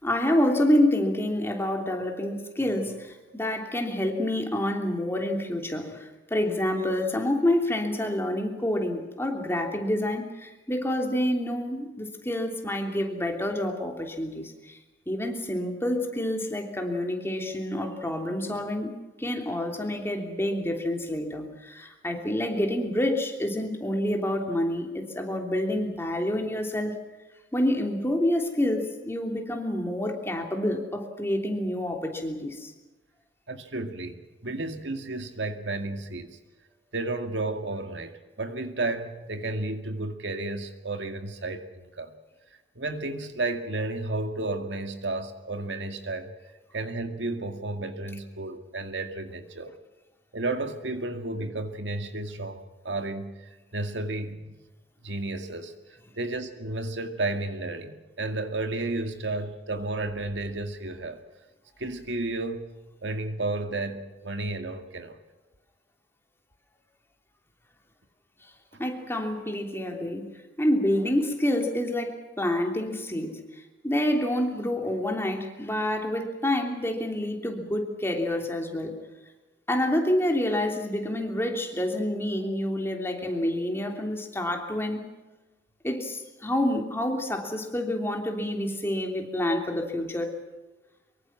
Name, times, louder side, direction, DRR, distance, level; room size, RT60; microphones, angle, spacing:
voice 1, 0.0-14.8 15.1-18.9 19.2-27.0 27.5-32.7 68.8-70.3 70.6-79.0 79.7-85.0 85.8-90.3, left 1 dB, 15° left, 3 dB, 3.1 m, -28 dB
voice 2, 33.5-36.4 36.9-42.1 42.8-46.3 46.7-49.7 50.3-54.6 55.0-61.2 61.8-62.7 63.0-65.2 68.7-68.8, right 2 dB, 85° right, 7 dB, 2.1 m, -32 dB
24.0 x 23.0 x 6.1 m, 1.1 s
head